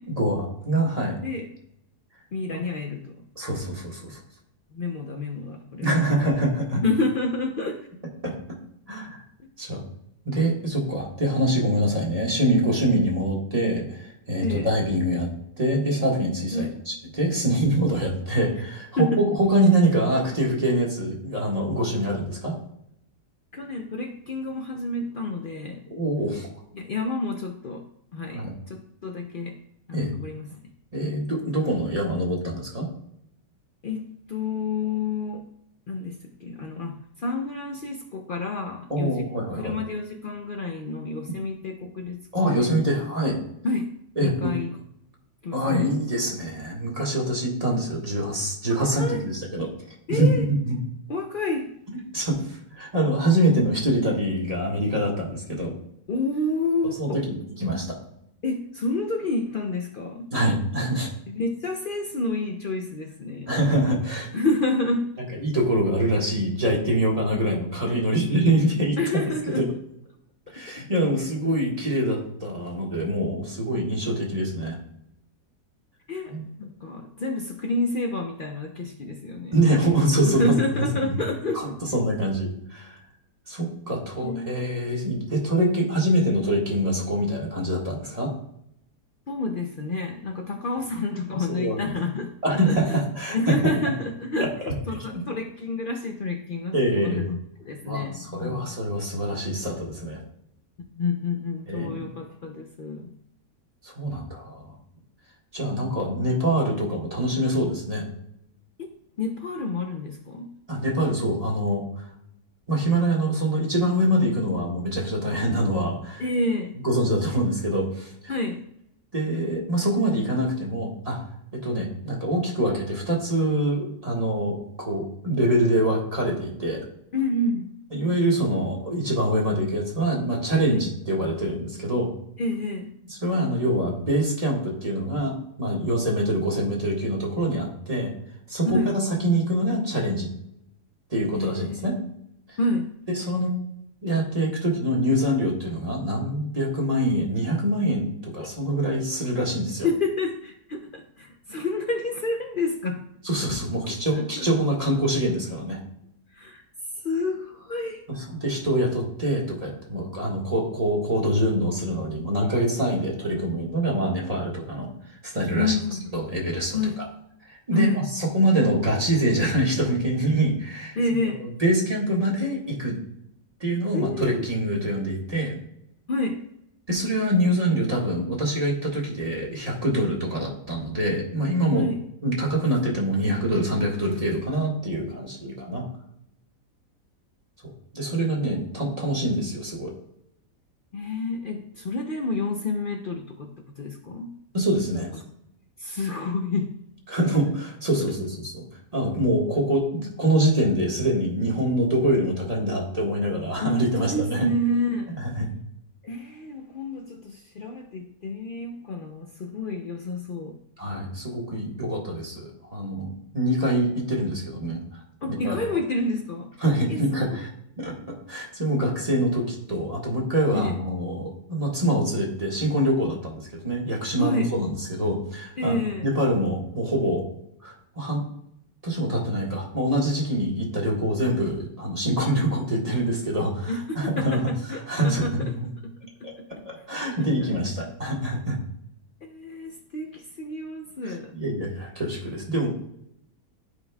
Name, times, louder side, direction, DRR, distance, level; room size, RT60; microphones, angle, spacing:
voice 1, 0.1-1.2 2.5-2.6 3.4-4.2 5.8-6.8 8.2-8.3 8.9-9.2 9.6-9.8 10.2-15.3 15.6-22.6 25.9-26.5 28.3-28.5 29.9-30.1 30.9-32.9 38.9-39.8 42.3-43.4 44.2-44.5 45.5-49.7 50.1-50.8 52.1-55.7 57.0-58.0 60.3-61.1 63.5-64.3 65.4-69.7 70.5-74.8 76.3-76.4 79.5-81.1 81.5-83.0 83.5-88.3 91.5-91.8 92.4-93.7 94.4-94.5 95.1-95.2 96.7-97.3 97.8-100.2 101.7-102.1 103.8-104.7 105.5-108.1 110.7-111.9 112.7-116.2 116.8-118.3 119.1-121.2 121.5-126.8 127.9-132.1 133.2-138.1 138.5-140.3 141.1-142.0 142.5-142.6 143.1-143.6 144.0-149.9 153.2-155.8 158.1-164.9 165.2-165.7 166.1-166.8 167.5-171.0 171.4-173.0 173.6-175.6 176.9-181.9 182.2-185.9 187.6-189.9 194.5-195.1 197.1-198.6 198.9-204.5 205.2-205.5 210.8-214.8 215.3-215.6 216.6-217.5 217.8-227.3 227.6-228.2 228.8-234.5 234.9-235.6 236.2-236.3 236.6-238.6 241.3-242.7, right 1 dB, 25° right, -3 dB, 1.6 m, -25 dB
voice 2, 2.3-3.2 4.7-6.0 6.2-6.4 6.7-7.9 14.4-14.7 16.5-16.7 19.0-19.2 23.5-25.8 26.7-27.9 28.1-29.6 29.9-30.6 31.0-31.2 33.8-35.4 35.9-39.3 39.6-43.0 43.6-43.9 44.2-44.8 45.4-45.9 49.0-49.2 50.1-50.5 51.1-51.7 56.1-57.2 58.4-60.3 61.3-63.5 64.3-65.1 69.0-69.7 70.5-70.9 76.1-79.6 80.3-81.8 84.2-84.6 89.3-93.0 93.3-97.4 97.6-98.7 100.9-103.1 108.8-108.9 109.2-110.5 116.2-116.7 118.3-118.6 127.1-127.7 130.7-130.8 132.4-132.9 138.7-139.0 141.4-141.8 142.6-142.9 148.4-148.5 149.8-153.0 153.4-154.5 156.3-156.6 157.0-158.0 165.6-166.0 166.7-167.0 167.7-168.0 171.0-171.4 173.9-174.4 176.1-176.4 181.7-182.0 188.5-188.6 190.9-193.5 193.8-194.3 195.8-196.7 203.6-205.2 206.0-210.6 215.2-216.5 216.9-217.4 220.5-220.8 224.2-224.5 225.6-226.1 233.7-235.6 235.8-235.9 236.2-236.6 237.0-237.5 237.8-237.9 239.2-241.4, left 2 dB, 90° left, 3 dB, 0.4 m, -29 dB
13.0 x 5.3 x 2.3 m, 0.76 s
omnidirectional pair, 1.8 m